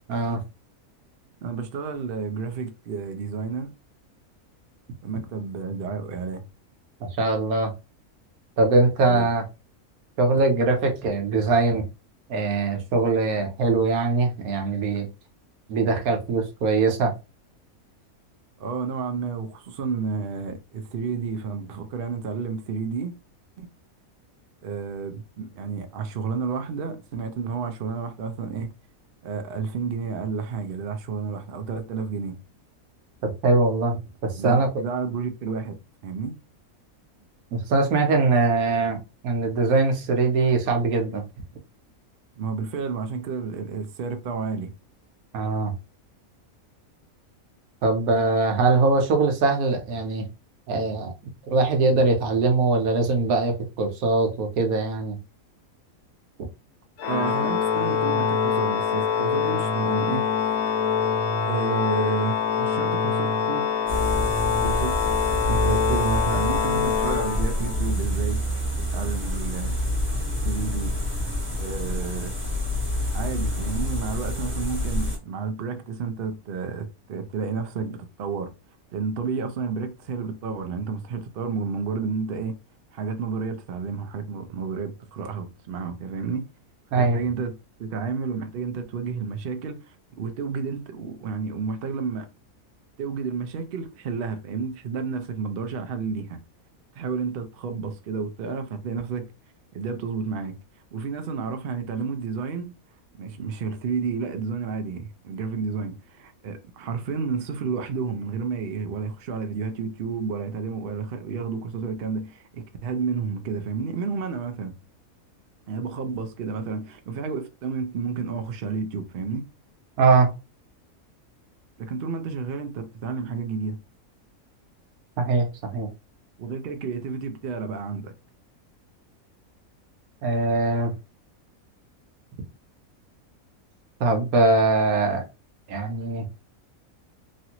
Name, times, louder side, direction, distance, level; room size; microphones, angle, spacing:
voice 1, 0.1-0.4 7.2-7.7 8.6-9.4 10.2-11.8 12.3-15.1 15.7-17.1 33.2-34.7 37.5-41.2 45.3-45.7 47.8-50.3 50.7-51.1 51.5-55.2 86.9-87.2 120.0-120.3 125.2-125.5 125.7-125.9 130.2-130.9 134.0-135.2 135.7-136.3, right 3 dB, 80° right, 1.2 m, -22 dB
voice 2, 1.4-3.7 5.0-6.4 9.1-9.3 18.6-23.1 23.6-23.7 24.6-28.7 29.2-32.4 34.4-35.7 36.0-36.4 42.4-44.7 57.1-60.8 61.4-63.7 64.6-68.4 68.8-69.8 70.4-71.0 71.6-72.3 73.1-78.5 78.9-82.5 82.9-86.5 87.0-87.5 87.8-92.3 93.0-96.4 96.9-99.3 99.7-100.6 100.9-102.7 103.2-114.8 115.7-119.5 121.8-123.8 126.4-128.1, right 5 dB, 60° right, 0.6 m, -31 dB
Organ, 57.0-67.9, left 6 dB, 70° left, 0.9 m, -24 dB
sound 1, 63.9-75.2, equal, 10° right, 0.8 m, -27 dB
3.1 x 2.6 x 2.8 m
omnidirectional pair, 1.5 m